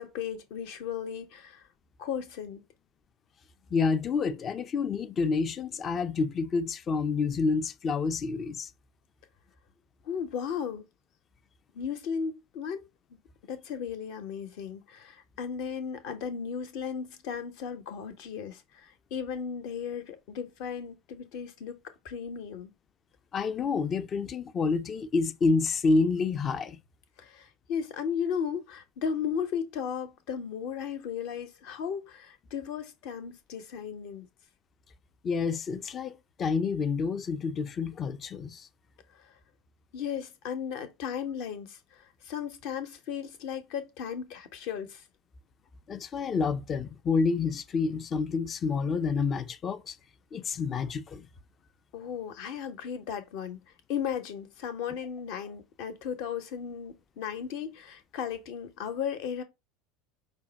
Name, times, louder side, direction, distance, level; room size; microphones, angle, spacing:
voice 1, 0.0-1.6 2.0-2.6 10.0-10.8 11.7-12.8 13.1-21.7 22.0-22.7 27.2-34.3 39.9-45.0 51.9-53.6 53.9-59.4, left 7 dB, 55° left, 0.8 m, -35 dB
voice 2, 3.7-8.7 23.3-26.8 35.2-38.7 45.9-49.9 50.3-51.3, left 4 dB, 30° left, 0.4 m, -28 dB
5.2 x 2.2 x 3.9 m
figure-of-eight pair, 75°, 0 cm